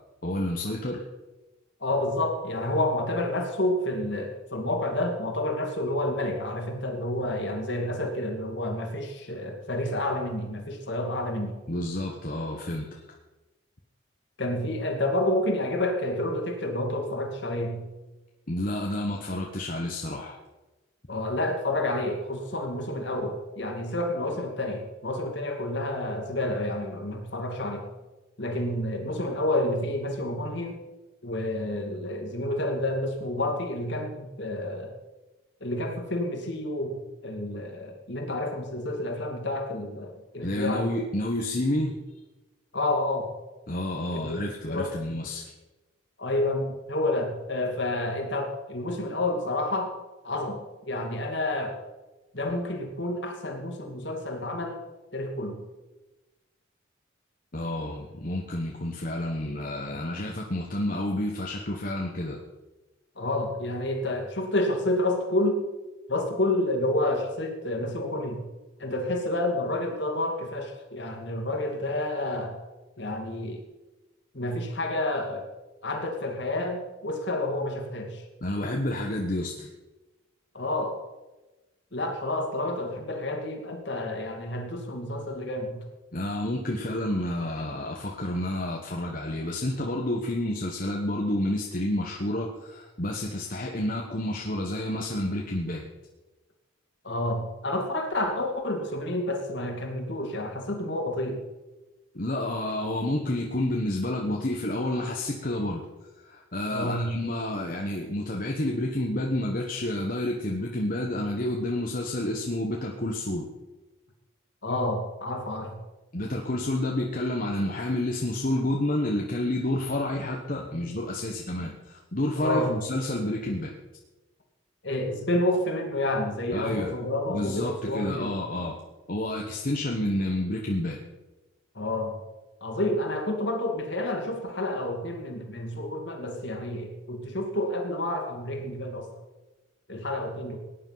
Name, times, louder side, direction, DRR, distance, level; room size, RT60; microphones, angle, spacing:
voice 1, 0.2-1.0 11.7-12.9 18.5-20.4 40.4-42.0 43.7-45.5 57.5-62.4 78.4-79.7 86.1-95.9 102.1-105.8 106.2-113.5 116.1-123.7 126.5-127.0 127.3-128.8 129.1-131.0, left 1 dB, 45° left, 0 dB, 1.3 m, -29 dB
voice 2, 1.8-11.6 14.4-17.8 21.1-27.9 28.4-30.8 31.2-34.9 35.6-40.9 42.7-43.3 44.1-44.4 44.7-44.9 46.2-50.0 50.2-51.8 52.3-54.8 55.1-55.6 63.2-65.6 66.1-68.4 68.8-72.5 73.0-73.6 74.3-75.5 75.8-78.2 80.5-81.0 81.9-85.8 97.0-101.4 106.7-107.2 114.6-115.8 122.4-122.8 124.8-128.3 131.7-132.2 132.6-139.1 139.9-140.6, left 1 dB, 60° left, 3 dB, 2.5 m, -29 dB
17.5 x 10.5 x 5.8 m, 1.1 s
head